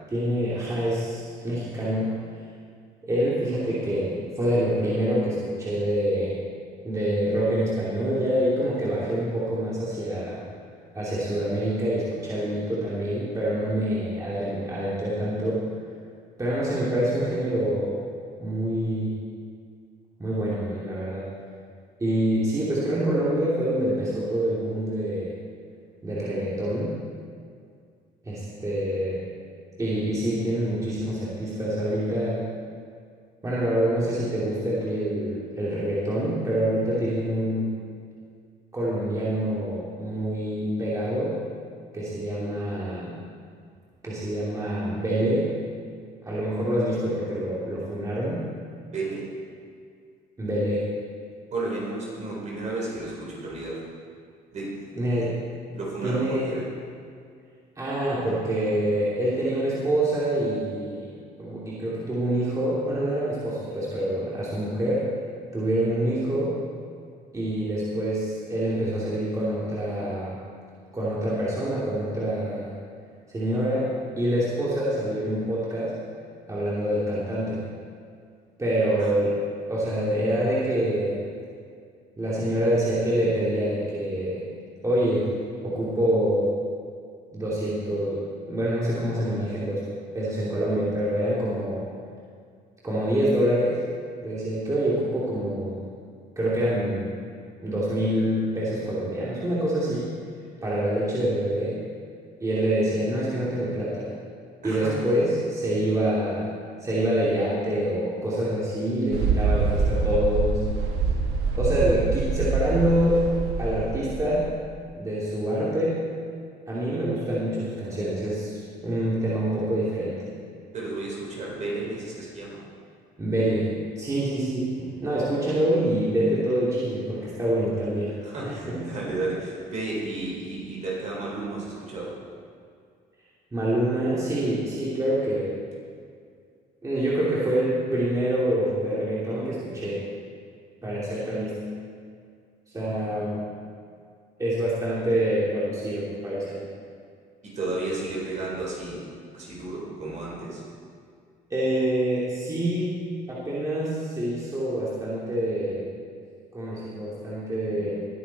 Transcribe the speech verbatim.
Tiene ajá, es mexicano. Él, fíjate que fue de lo primero que escuché de, de rock en español. Ya de ahí como que bajé un poco más hacia, hacia Sudamérica y escuché alguito también, pero no me adren- adentré tanto. Pero no sé, me parece un género muy, muy bueno, güey, la verdad. Y sí, pues creo en Colombia fue donde empezó todo el boom de, del reggaetón. Este, y, y sí, tienen muchísimos artistas. Ahorita, bueno, la verdad no sé si te gusta a ti el, el reggaetón, pero ahorita tienen un colombiano muy pegado que se llama, que se llama Bele. A lo mejor lo has visto porque lo, lo funaron. Vele. Bele. Órale, no, es no, primera vez que lo escucho en realidad. De, Mira, ¿lo funaron por qué? tiene... Ah, porque él tenía una esposa y, y creo que tuvo un hijo. Bueno, no eran esposos, pues, pero a su mujer tuvieron un hijo y después él empezó a salir con otra, con otra persona, con otra señora y la esposa salió en un podcast hablando del cantante. Pero, el- o sea, era de que la señora decía que le pedía de que, oye, ocupo doscientos, bueno, no sé cómo se manejen los pesos en Colombia, pero eran como, como diez dólares. Le decía de que, oye, ocupo como, creo que eran dos mil pesos colombianos, una cosa así, para la leche del bebé. Y él le decía, no, es que no tengo plata. Y después se iba, se iba de yate o cosas así, y le invitaba a la fiesta a todos. O sea, qui- separando al artista de su arte, a mí me gustan mucho sus canciones, es un tema un poco diferente. Pero lo voy a escuchar. Vele, dices que se llama. Vele, sí, sí, sí. No, escúchalo y vete todo el chisme porque está bueno también. Dale, dale. Ve, y, y, y de acá Maluma, ¿has escuchado? Maluma, sí, sí, claro que mm, yo creo que fue el primero de reggaetón que escuché, para serte honesto. O sea, es bastante conocido, me parece. Y todavía sigue pegando así, así duro como antes. Eh, sí, apenas se hizo bastante, ¿cómo decirlo? Bastante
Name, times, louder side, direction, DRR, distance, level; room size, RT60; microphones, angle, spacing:
voice 1, 0.1-2.1 3.0-6.4 6.8-10.4 10.9-15.6 16.4-18.0 18.4-19.1 20.2-21.3 22.0-25.3 26.0-27.0 28.2-29.2 29.8-32.4 33.4-37.7 38.7-41.4 41.9-43.2 44.0-45.5 46.2-48.5 50.4-50.9 55.0-55.4 56.0-56.5 57.8-65.1 65.5-66.6 67.3-70.4 70.9-72.7 73.3-76.0 76.5-77.6 78.6-79.4 79.7-81.2 82.2-84.4 84.8-85.3 85.6-86.5 87.3-89.8 90.1-91.9 92.8-93.8 94.2-95.8 96.4-97.1 97.6-100.1 100.6-101.8 102.4-104.1 104.6-106.5 106.8-110.6 111.6-113.2 113.6-114.5 115.0-116.0 116.7-120.2 123.2-123.7 124.0-128.1 128.4-128.9 133.5-135.6 136.8-140.0 140.8-141.5 142.7-143.4 144.4-146.7 151.5-152.9 153.3-155.8 156.5-158.0, right 1 dB, 20° right, -8 dB, 2.8 m, -26 dB
voice 2, 48.9-49.3 51.5-53.8 54.5-54.8 55.7-56.7 79.0-79.1 79.8-80.2 104.6-105.0 120.7-122.6 128.2-132.2 147.4-149.1 149.3-150.6, right 2 dB, 45° right, -4 dB, 4.0 m, -32 dB
Mechanical fan, 109.1-114.5, right 4 dB, 85° right, 1.5 m, -25 dB
20.5 x 9.5 x 4.2 m, 2.2 s
cardioid pair, 110°, 17 cm